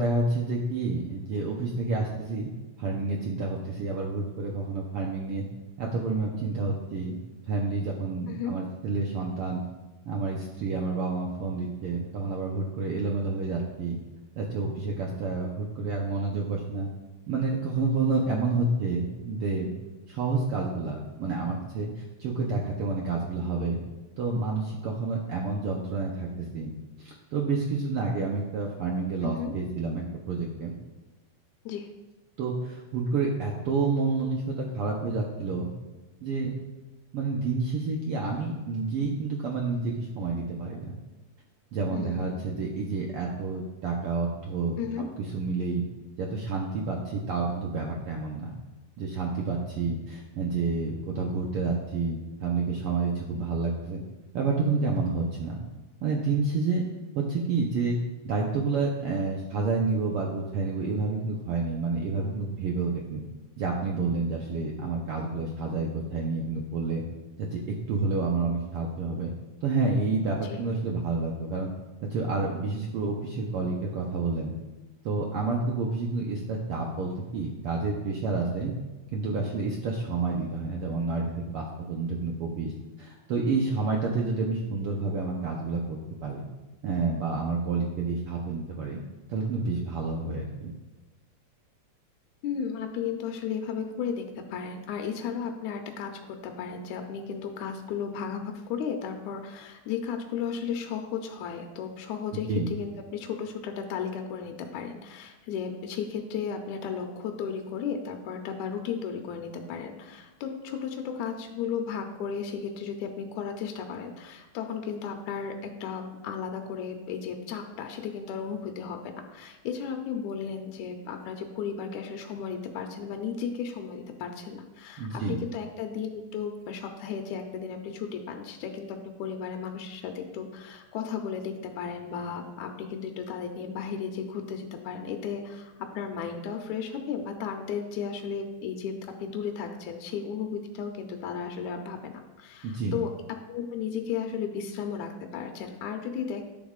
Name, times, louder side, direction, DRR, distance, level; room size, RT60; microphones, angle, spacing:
voice 1, 0.0-2.5 2.8-5.4 5.8-7.2 7.5-9.6 10.0-14.0 14.4-16.9 17.3-19.7 20.1-23.8 24.2-26.7 27.0-30.7 32.4-35.7 36.2-36.5 37.1-41.0 41.7-44.8 45.3-45.8 46.2-48.5 49.0-54.0 54.3-55.7 56.0-56.8 57.1-58.0 58.2-63.2 63.6-67.0 67.4-67.6 67.9-69.3 69.6-71.7 72.1-74.5 75.0-78.7 79.1-81.2 81.5-82.7 83.0-86.4 86.8-89.0 89.3-90.7 102.5-102.7 125.0-125.4 142.6-142.9, right 3 dB, 80° right, -1 dB, 1.2 m, -29 dB
voice 2, 29.2-29.5 31.7-31.9 41.9-42.4 44.8-45.1 70.4-70.6 92.4-143.1 143.5-146.4, left 7 dB, 75° left, 4 dB, 2.0 m, -34 dB
10.5 x 7.2 x 2.4 m, 1.2 s
omnidirectional pair, 3.6 m